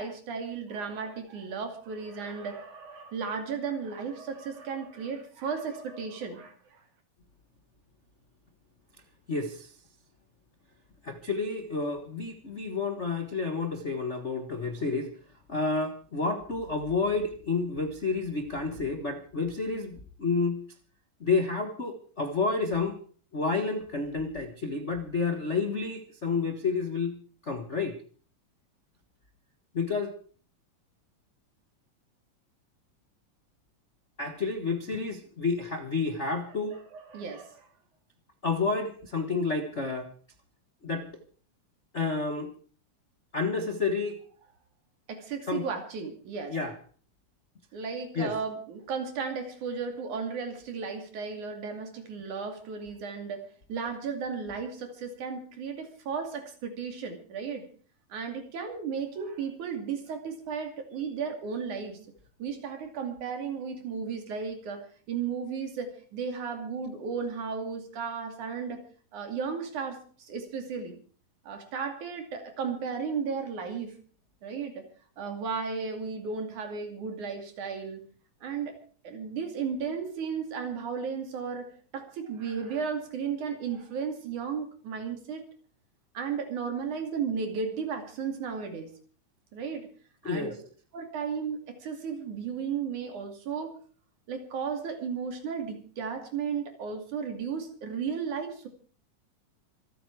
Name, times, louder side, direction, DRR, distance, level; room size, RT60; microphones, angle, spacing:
voice 1, 0.0-6.8 36.7-37.7 45.1-46.6 47.7-53.4 53.7-57.7 58.1-62.0 62.4-68.8 69.1-71.0 71.5-74.0 74.4-74.9 75.2-78.0 78.4-78.8 79.0-85.5 86.1-88.9 89.5-89.9 90.2-90.5 90.9-93.7 94.3-98.7, right 6 dB, 65° right, 5 dB, 4.0 m, -34 dB
voice 2, 9.3-9.7 11.0-15.1 15.5-20.6 21.2-23.0 23.3-27.1 27.4-27.9 29.7-30.1 34.2-36.8 38.4-40.1 40.8-41.2 41.9-42.5 43.3-44.2 45.5-45.6 46.5-46.7 48.1-48.3 90.2-90.6, left 4 dB, 55° left, 7 dB, 0.7 m, -30 dB
26.5 x 9.4 x 4.7 m, 0.43 s
omnidirectional pair, 3.8 m